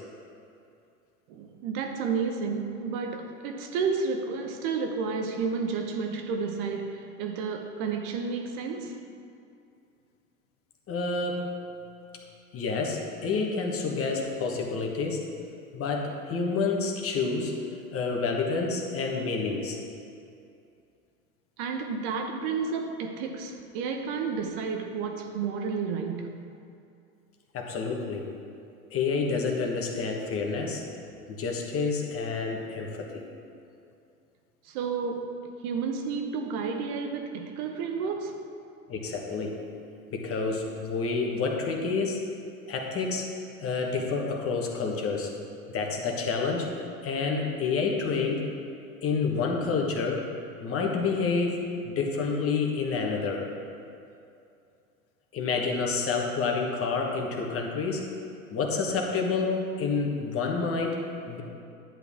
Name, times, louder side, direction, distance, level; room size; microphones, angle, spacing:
voice 1, 1.3-9.0 21.6-26.4 34.6-38.4, right 5 dB, 50° right, 1.0 m, -31 dB
voice 2, 10.9-11.5 12.5-15.2 15.7-17.5 17.9-19.8 27.5-28.3 28.9-30.8 31.3-33.3 38.9-39.5 40.1-42.2 42.7-43.3 43.6-45.3 45.7-48.5 49.0-50.2 50.6-53.4 55.3-58.1 58.5-61.4, left 4 dB, 30° left, 1.4 m, -29 dB
10.5 x 8.1 x 3.6 m
hypercardioid pair, 95°, 43 cm